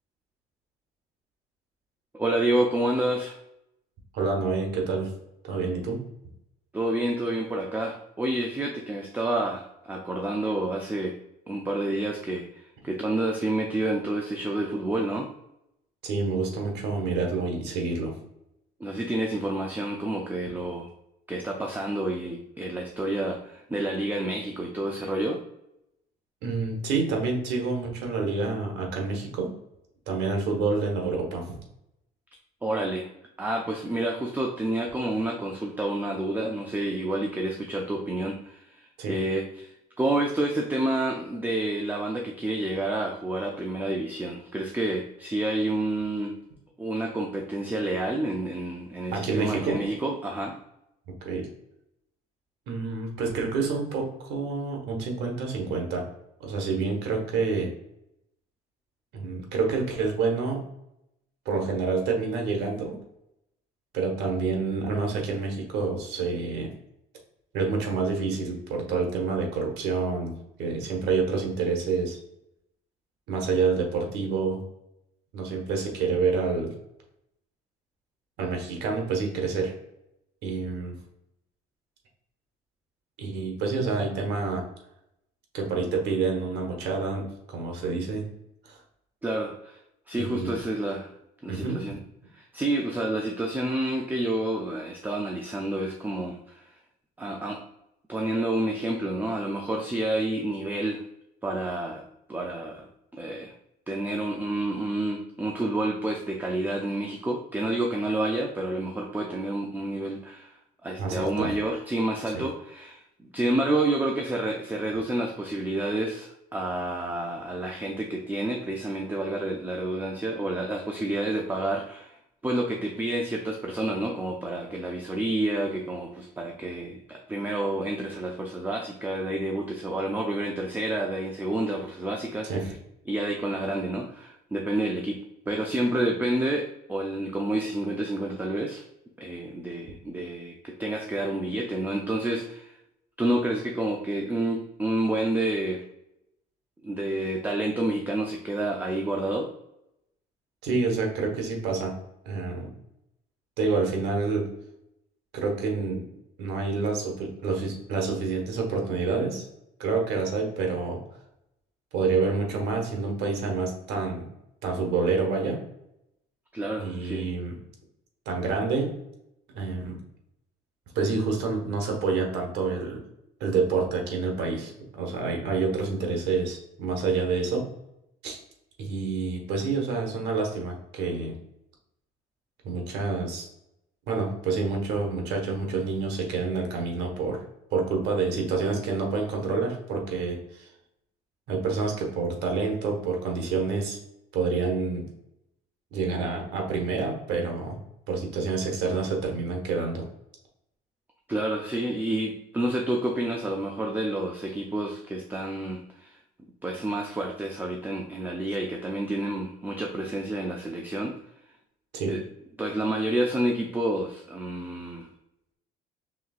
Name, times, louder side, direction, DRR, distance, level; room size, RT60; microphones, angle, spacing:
voice 1, 2.1-3.4 6.7-11.2 11.5-15.3 18.8-20.9 21.3-25.4 32.6-33.1 33.4-46.4 46.8-50.6 89.2-89.8 90.1-91.1 91.4-92.0 92.3-96.8 97.2-97.6 98.1-101.0 101.4-102.0 102.3-102.9 103.2-103.5 103.9-122.2 122.4-132.8 133.1-138.8 139.2-142.8 143.2-145.8 146.8-149.5 166.5-167.3 201.3-206.2 206.6-211.2 212.1-212.2 212.6-215.1, right 1 dB, 10° right, 1 dB, 0.5 m, -29 dB
voice 2, 4.1-5.1 5.5-6.0 16.0-18.1 26.4-29.5 30.1-31.5 39.0-39.1 49.1-49.8 51.2-51.5 52.7-56.0 56.4-57.7 59.1-60.6 61.4-62.9 63.9-66.7 67.5-72.2 73.3-74.6 75.3-76.7 78.4-79.7 80.4-80.9 83.2-84.6 85.5-88.2 88.6-88.8 90.2-90.5 91.5-91.8 111.0-111.5 112.3-112.4 132.4-132.7 150.6-151.9 152.2-152.7 153.6-154.5 155.3-156.0 156.4-159.4 159.8-161.0 161.9-164.3 164.6-165.6 166.8-167.6 168.2-168.9 169.5-170.0 170.9-173.0 173.4-177.7 178.2-178.4 178.8-181.3 182.6-183.5 184.1-187.4 187.7-190.7 191.5-194.0 194.3-195.1 195.9-197.8 198.1-200.0 211.9-212.1, right 4 dB, 85° right, 1 dB, 1.2 m, -28 dB
4.9 x 3.5 x 2.4 m, 0.82 s
cardioid pair, 110°, 17 cm